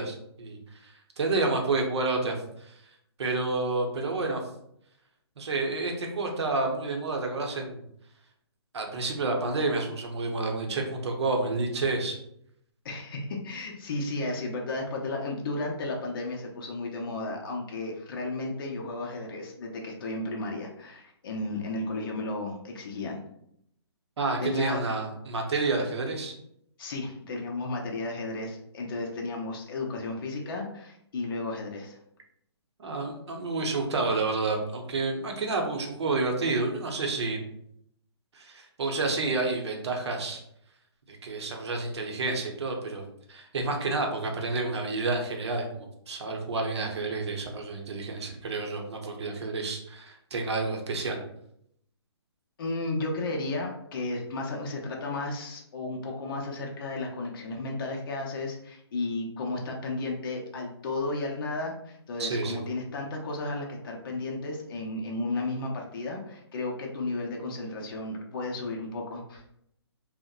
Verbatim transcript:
y tendría más puede jugar a otra. Pero, pero bueno, no sé, este juego está muy de moda, ¿te acordás? En, al principio de la pandemia se puso muy de moda con el chess punto com, el lichess. Sí, sí, así es verdad. Después de la, em, durante la pandemia se puso muy de moda, aunque realmente yo juego ajedrez desde que estoy en primaria. En, en el colegio me lo exigían. Ah, ¿qué tenía Tenía, una materia de ajedrez? sí, teníamos materia de ajedrez. Entonces teníamos educación física y luego ajedrez. Ah, a mí me hubiese gustado, la verdad. Aunque, más que nada, porque es un juego divertido. Yo no sé si. O sea, sí, hay ventajas de que desarrollas inteligencia y todo, pero es más que nada porque aprender una habilidad en general, como saber jugar bien al ajedrez de desarrollo de inteligencia, creo yo, no porque el ajedrez tenga algo especial. Mm, yo creería que más, a- se trata más o un poco más acerca de las conexiones mentales que haces y cómo estás pendiente al todo y al nada. Entonces, Sí, como sí. tienes tantas cosas a las que estar pendientes en, en una misma partida, creo que tu nivel de concentración puede subir un poco.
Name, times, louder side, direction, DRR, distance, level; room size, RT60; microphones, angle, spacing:
voice 1, 0.0-2.8 3.2-4.4 5.4-7.8 8.7-12.2 24.2-26.3 32.8-37.4 38.3-40.4 41.1-51.2 62.2-62.6, right 3 dB, 70° right, 2 dB, 0.7 m, -30 dB
voice 2, 12.8-23.2 24.4-24.8 26.8-32.0 52.6-69.4, left 2 dB, 50° left, 0 dB, 0.5 m, -33 dB
2.7 x 2.0 x 2.3 m, 0.72 s
hypercardioid pair, 155°, 14 cm